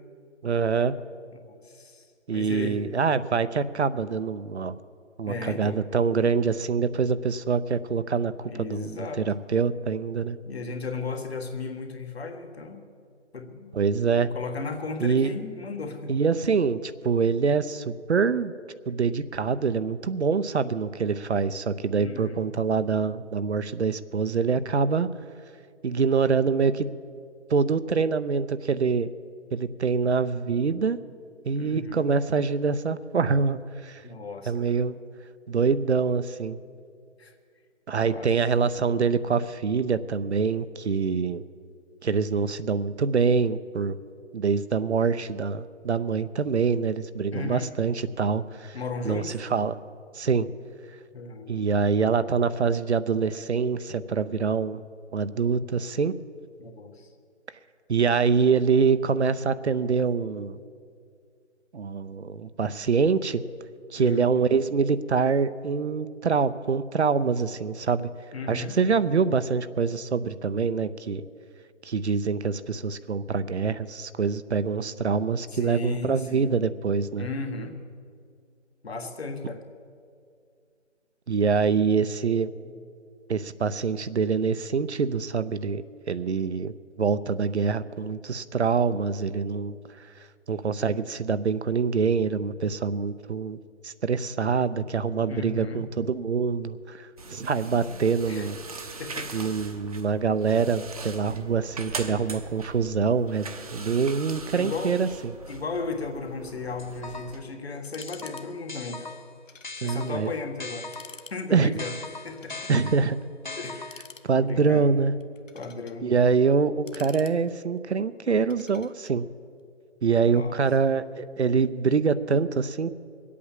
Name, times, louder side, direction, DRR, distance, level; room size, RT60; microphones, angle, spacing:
voice 1, 0.4-1.0 2.3-4.8 5.2-10.4 13.7-14.3 15.0-15.3 16.1-18.5 18.9-25.1 25.8-26.9 27.5-29.1 29.5-31.0 31.4-34.0 34.5-35.0 35.5-36.6 37.9-41.4 42.0-44.0 44.3-48.8 49.0-49.8 50.1-50.5 51.5-54.8 55.1-56.1 57.9-60.6 61.7-63.4 63.9-68.1 68.5-71.2 71.8-77.3 81.3-82.5 83.3-85.8 86.1-89.8 90.5-93.6 93.8-98.6 99.3-103.5 103.7-105.1 109.8-110.3 111.5-111.7 112.7-113.2 114.2-115.1 116.0-119.2 120.0-122.9, right 5 dB, 65° right, 13 dB, 0.7 m, -25 dB
voice 2, 1.6-2.1 2.3-2.8 5.3-5.8 8.4-9.2 10.5-12.8 13.3-13.7 14.3-16.2 22.0-22.4 31.5-32.0 34.0-34.8 37.2-37.3 38.0-38.3 47.3-47.7 48.7-49.3 51.1-51.5 56.6-57.1 64.0-64.3 68.3-68.8 75.5-76.6 77.2-77.7 78.8-79.6 82.6-82.8 95.3-95.8 98.3-98.5 99.0-99.3 101.3-101.4 104.3-105.0 105.5-109.1 109.8-112.0 112.2-112.7 113.6-113.8 114.4-114.9 115.5-116.1 120.3-120.6, left 3 dB, 55° left, 5 dB, 1.7 m, -35 dB
sound 1, 97.2-107.4, right 3 dB, 30° right, 0.8 m, -40 dB
sound 2, 106.8-107.5 108.0-111.3 111.8-114.3, left 3 dB, 40° left, 0.4 m, -40 dB
sound 3, 107.8-108.5 108.7-108.8 109.5-109.9 110.3-110.4 110.8-111.4 112.3-112.8 113.7-114.6 115.2-116.0 116.6-117.8 118.5-119.2, left 5 dB, 90° left, 1.0 m, -48 dB
22.0 x 8.5 x 7.3 m, 2.2 s
figure-of-eight pair, 160°, 37 cm